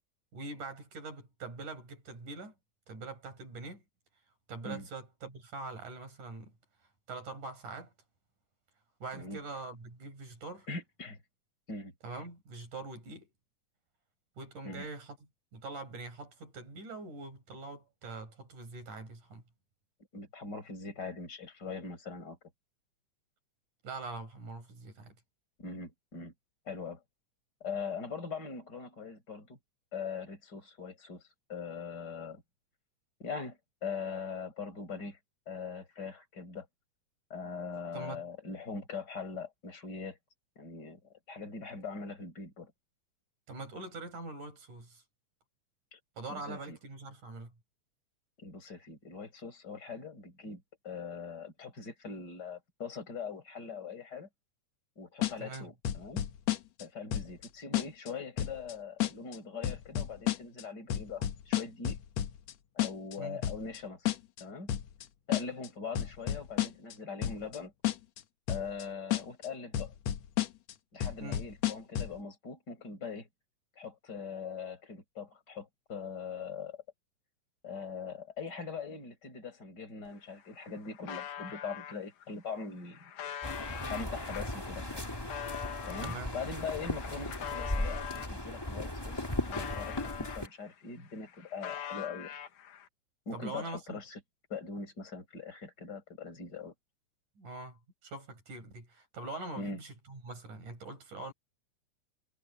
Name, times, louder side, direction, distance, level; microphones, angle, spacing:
voice 1, 0.3-2.5 2.9-3.8 4.5-6.5 7.1-7.9 9.0-10.7 12.0-13.3 14.4-15.2 15.5-19.4 23.8-25.2 37.9-38.2 43.5-45.0 46.2-47.5 55.4-55.7 63.2-63.4 71.2-71.5 86.0-86.3 93.3-94.0 97.4-101.3, right 3 dB, 80° right, 7.4 m, -43 dB
voice 2, 10.7-11.2 11.7-11.9 14.6-14.9 20.1-22.4 25.6-26.3 26.7-27.0 27.6-29.6 29.9-31.2 31.5-32.4 33.2-35.2 35.5-36.7 37.3-40.2 40.6-42.7 45.9-46.0 46.3-46.8 48.4-54.3 55.0-56.2 56.8-62.0 62.7-64.1 64.4-64.7 65.3-67.7 68.5-69.9 70.9-73.3 73.8-76.8 77.6-83.0 83.9-85.0 85.9-92.3 93.3-94.2 94.5-96.7 99.6-99.8, left 5 dB, 30° left, 5.9 m, -41 dB
sound 1, 55.2-55.6 55.8-56.8 57.1-57.5 57.7-58.1 58.4-58.7 59.0-59.4 59.6-60.6 60.9-62.5 62.8-63.1 63.4-63.8 64.1-64.4 64.7-65.0 65.3-65.7 66.0-66.9 67.2-67.6 67.8-68.2 68.5-68.8 69.1-69.5 69.7-70.7 71.0-72.2, left 11 dB, 65° left, 2.3 m, -31 dB
sound 2, 80.1-80.2 80.4-81.9 82.6-88.4 88.8-90.8 91.0-92.9, left 10 dB, 85° left, 3.2 m, -43 dB
sound 3, 83.4-90.5, left 1 dB, 10° left, 1.8 m, -37 dB
omnidirectional pair, 3.5 m